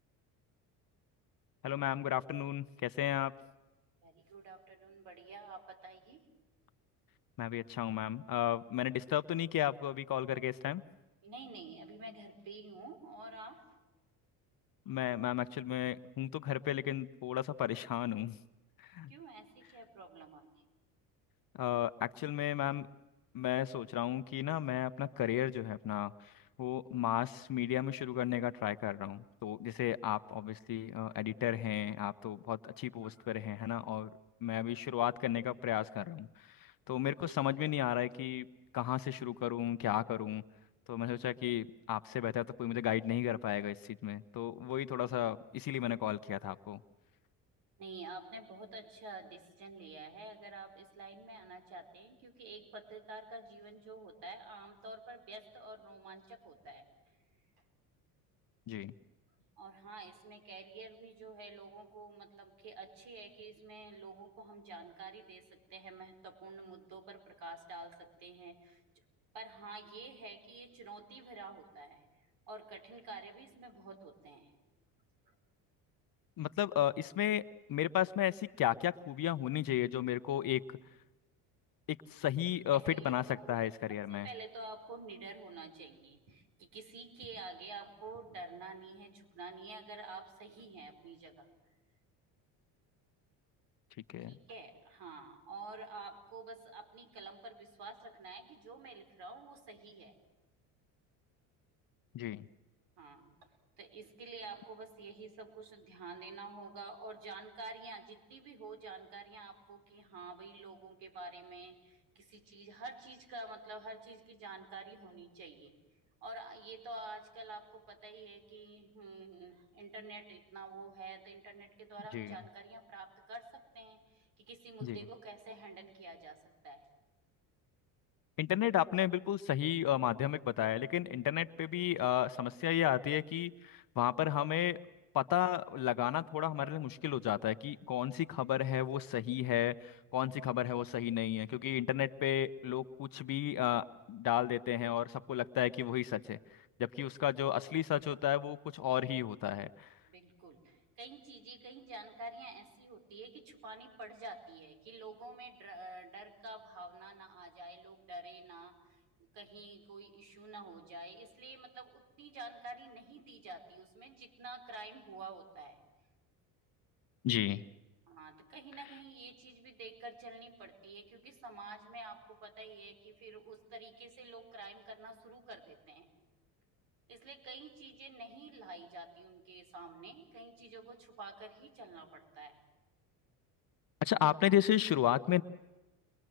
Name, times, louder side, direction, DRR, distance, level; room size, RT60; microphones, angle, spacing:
voice 1, 1.6-3.3 7.4-10.8 14.9-18.4 18.9-19.1 21.6-22.9 23.3-26.1 26.6-34.1 34.4-36.3 36.6-38.4 38.7-40.4 40.9-46.8 58.7-58.9 76.4-77.4 77.7-80.6 81.9-84.3 94.1-94.4 102.1-102.4 122.1-122.4 124.8-125.0 128.4-134.8 135.1-146.4 146.8-149.9 167.2-167.6 184.0-185.4, left 12 dB, 50° left, 14 dB, 1.0 m, -33 dB
voice 2, 4.0-6.3 11.2-13.6 19.1-20.5 33.0-33.3 37.3-37.4 47.8-56.8 59.6-68.8 69.3-72.0 72.5-74.5 75.3-75.4 82.7-83.6 83.9-91.5 94.3-100.1 103.0-103.5 103.8-115.7 116.2-126.8 150.1-165.8 168.1-176.1 177.1-182.6, right 3 dB, 65° right, 8 dB, 5.0 m, -49 dB
29.5 x 23.0 x 7.8 m, 1.1 s
supercardioid pair, 80°, 45 cm